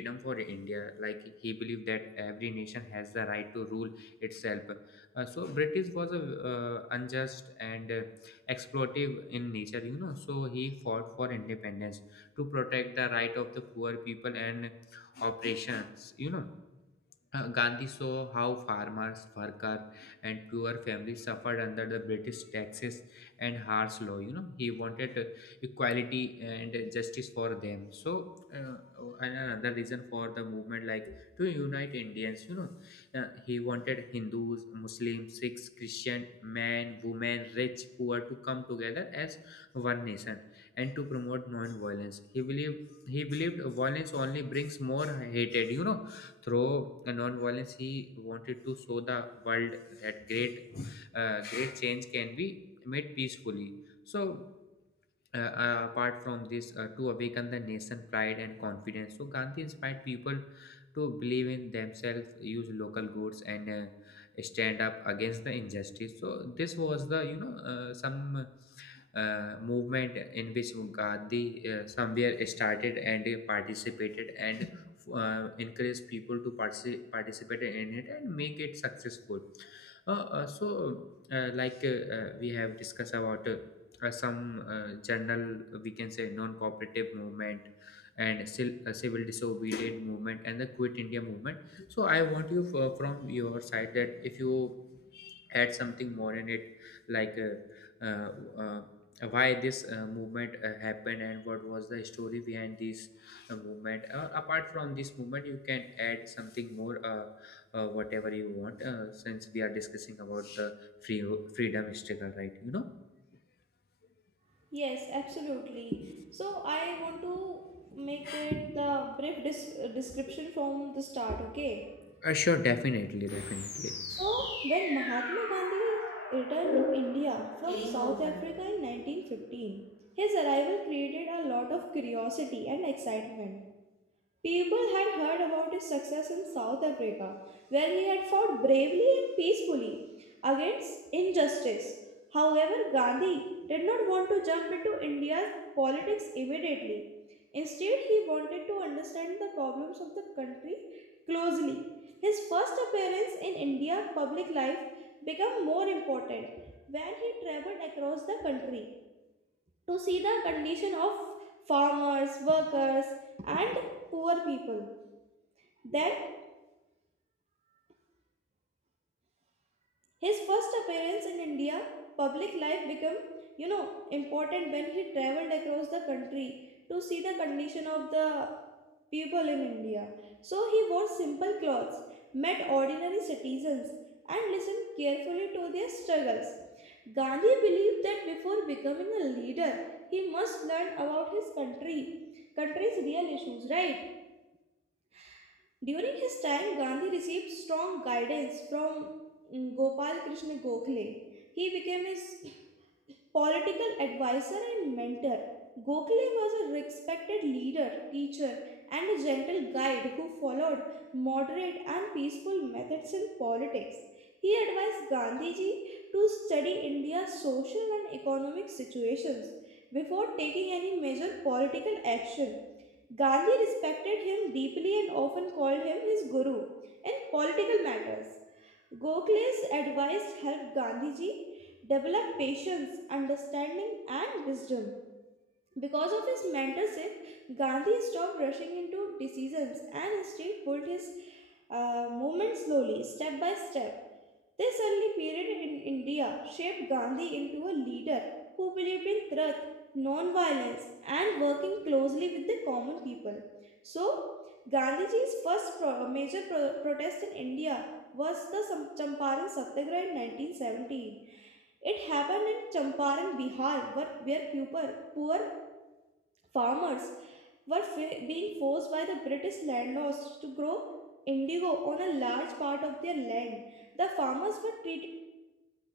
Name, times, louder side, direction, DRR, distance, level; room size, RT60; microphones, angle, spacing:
voice 1, 0.0-16.5 17.3-42.8 43.0-52.6 52.8-53.7 54.1-54.4 55.3-68.5 68.8-83.6 84.0-94.8 95.1-98.8 99.2-110.8 111.0-112.9 118.2-118.5 120.3-120.4 122.2-124.2, left 4 dB, 55° left, 14 dB, 0.7 m, -35 dB
voice 2, 114.7-116.0 116.3-117.6 117.9-121.8 124.1-126.0 126.3-129.8 130.2-133.6 134.4-141.9 142.3-145.5 145.8-147.0 147.5-151.8 152.2-156.5 156.9-158.8 159.9-163.1 163.4-163.9 164.1-164.9 165.8-166.2 170.2-171.9 172.2-173.2 173.6-176.5 176.9-178.5 179.1-180.1 180.4-183.9 184.3-186.5 186.8-189.8 190.1-192.1 192.3-194.0 195.1-195.5 195.8-199.1 199.5-201.1 201.6-202.6 203.3-205.4 205.8-213.9 214.4-222.6 223.1-226.6 227.0-228.2 228.6-234.9 235.8-241.4 241.7-243.9 244.6-248.3 248.6-249.6 249.9-253.4 253.8-254.2 254.7-257.8 258.1-265.5 266.5-270.8 271.3-275.1, right 1 dB, 35° right, 2 dB, 1.0 m, -32 dB
sound 1, 123.3-128.9, left 2 dB, 80° left, 3.2 m, -36 dB
13.5 x 9.0 x 9.0 m, 1.1 s
head